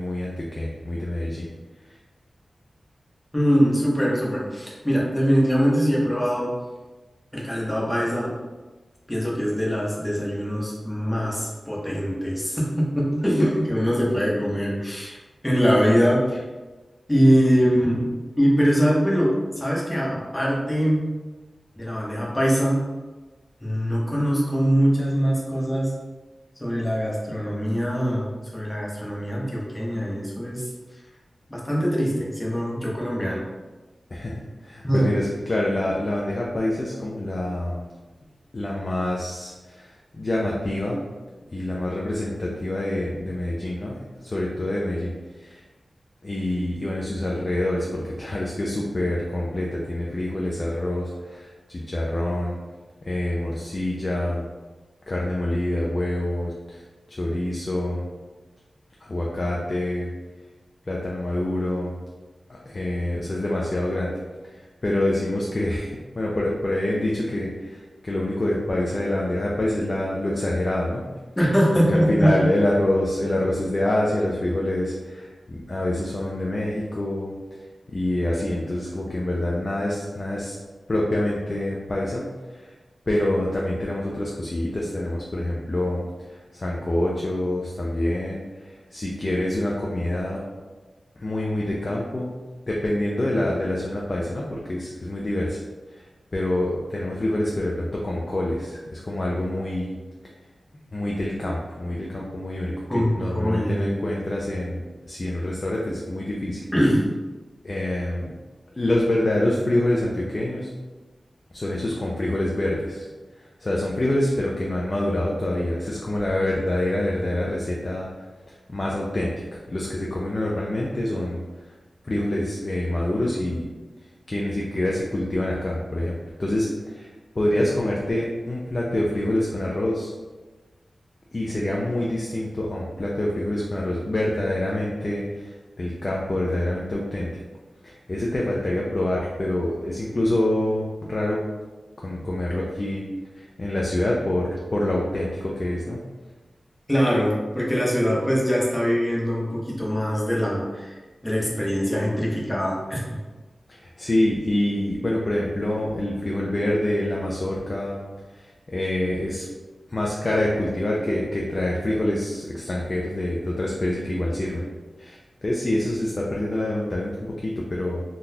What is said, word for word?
muy anti ¿qué? Muy de Medellín. Mm, súper, súper. Mira, definitivamente sí he probado el calentado paisa. Pienso que es de los desayunos más potentes que uno se puede comer en la vida. Y, y pero, ¿sabes? Pero, ¿sabes que aparte de la bandeja paisa, no conozco muchas más cosas sobre la gastronomía, sobre la gastronomía antioqueña, y eso es bastante triste, siendo yo colombiano. Pues mira, es- claro, la, la bandeja paisa es como la, la más llamativa y la más representativa de, de Medellín, ¿no? Sobre todo de Medellín. Y, y bueno, sus alrededores, porque claro, es que es súper completa, tiene frijoles, arroz, chicharrón, eh, morcilla, carne molida, huevos, chorizo, aguacate, plátano maduro, eh, o sea, es demasiado grande. Pero decimos que, bueno, por, por ahí han dicho que, que lo único de paisa, de la bandeja de paisa es la, lo exagerado, ¿no? Porque al final el arroz, el arroz es de Asia, los frijoles a veces son de México y así, entonces como que en verdad nada es, nada es propiamente paisa, pero también tenemos otras cositas, tenemos por ejemplo sancochos también, si quieres una comida muy muy de campo, dependiendo de la, de la zona paisa, ¿no? Porque es, es muy diversa, pero tenemos frijoles pero de pronto con coles, es como algo muy, muy del campo, muy del campo, muy único, que Con normalmente no coles. encuentras en, si en un restaurante es muy difícil. Eh, los verdaderos frijoles antioqueños son esos con frijoles verdes. O sea, son frijoles pero que no han madurado todavía. Esa es como la verdadera, verdadera receta más auténtica. Los que se comen normalmente son frijoles eh, maduros y que ni siquiera se cultivan acá, por ejemplo. Entonces, podrías comerte un plato de frijoles con arroz y sería muy distinto a un plato de frijoles con arroz verdaderamente del campo, verdaderamente auténtico. Ese te faltaría probar, pero es incluso raro con- comerlo aquí en la ciudad por, por lo auténtico que es, ¿no? Claro, porque la ciudad pues ya está viviendo un poquito más de la, de la experiencia gentrificada. Sí, y bueno, por ejemplo, el frijol verde, la mazorca, eh, es más cara de cultivar que, que traer frijoles extranjeros de, de otra especie que igual sirven. Entonces sí, eso se está perdiendo talento un poquito, pero,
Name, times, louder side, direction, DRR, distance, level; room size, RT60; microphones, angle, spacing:
voice 1, 0.0-1.5 1.9-2.0 34.1-34.3 34.6-37.8 38.5-41.0 41.5-45.1 45.4-45.6 46.2-52.5 53.0-54.4 55.1-56.8 57.1-58.1 59.0-60.1 60.9-62.0 62.5-64.1 64.5-71.0 71.9-77.3 77.9-80.6 80.9-82.2 82.5-82.7 83.1-90.4 91.2-92.3 92.7-95.6 95.9-96.0 96.3-99.9 100.9-106.7 107.6-108.3 108.8-110.7 111.5-113.1 113.4-118.1 118.5-121.4 122.0-123.7 124.3-127.1 127.3-130.1 131.3-137.3 137.8-141.4 142.0-143.0 143.3-146.0 153.7-158.0 158.3-159.5 159.9-164.6 165.0-168.0, left 1 dB, 40° left, -3 dB, 0.5 m, -26 dB
voice 2, 3.3-6.5 7.3-8.3 9.1-15.2 15.4-16.4 17.1-18.1 18.4-21.0 21.8-22.8 23.6-25.9 26.6-30.7 31.5-33.5 34.8-35.1 71.4-72.4 102.9-104.0 106.7-107.0 146.9-153.1, equal, 15° left, -4 dB, 0.9 m, -22 dB
3.8 x 2.4 x 2.7 m, 1.2 s
wide cardioid pair, 70°, 0 cm